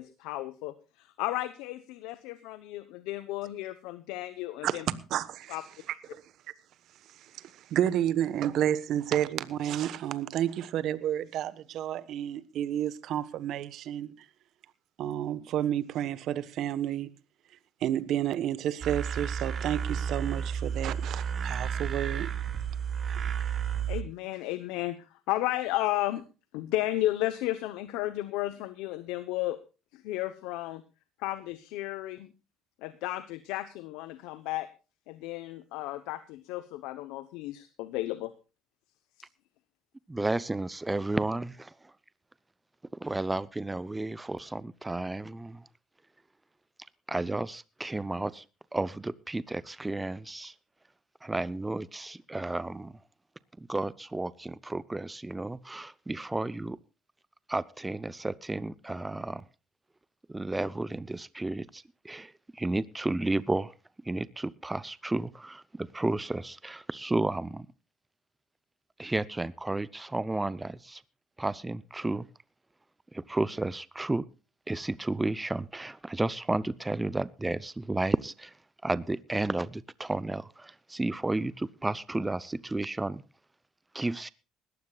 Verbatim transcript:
It's powerful. All right, Casey, let's hear from you, and then we'll hear from Daniel, and then Prophet. Good evening and blessings, everyone. Um, thank you for that word, Doctor Joy, and it is confirmation um, for me praying for the family and being an intercessor. So thank you so much for that powerful word. Amen, amen. All right, um, Daniel, let's hear some encouraging words from you, and then we'll hear from Prophet Sherry. If Doctor Jackson want to come back, and then uh, Doctor Joseph, I don't know if he's available. Blessings, everyone. Well, I've been away for some time. I just came out of the pit experience, and I know it's um, God's work in progress. You know, before you attain a certain uh, level in the spirit, you need to labor. You need to pass through the process. So I'm here to encourage someone that's passing through a process, through a situation. I just want to tell you that there's light at the end of the tunnel. See, for you to pass through that situation gives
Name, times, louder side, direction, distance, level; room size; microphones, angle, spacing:
voice 1, 0.0-4.8 5.5-5.6 23.6-25.0 25.3-26.2 26.5-29.6 29.9-30.8 31.2-32.3 32.8-34.7 35.1-38.3, left 16 dB, 80° left, 0.9 m, -33 dB
voice 2, 5.1-5.6 5.9-6.2 7.2-14.1 15.0-17.1 17.8-22.3, right 11 dB, 65° right, 1.1 m, -31 dB
sound 1, 18.8-24.0, right 7 dB, 45° right, 1.4 m, -32 dB
voice 3, 40.1-41.7 43.0-45.6 47.1-48.4 48.7-50.5 51.2-53.0 53.7-56.8 57.5-59.4 60.3-63.7 64.1-67.7 69.0-71.0 71.4-72.3 73.1-74.2 74.7-78.5 78.8-83.2 83.9-84.3, right 2 dB, 15° right, 0.7 m, -32 dB
20.0 x 15.0 x 2.4 m
supercardioid pair, 85°, 0 cm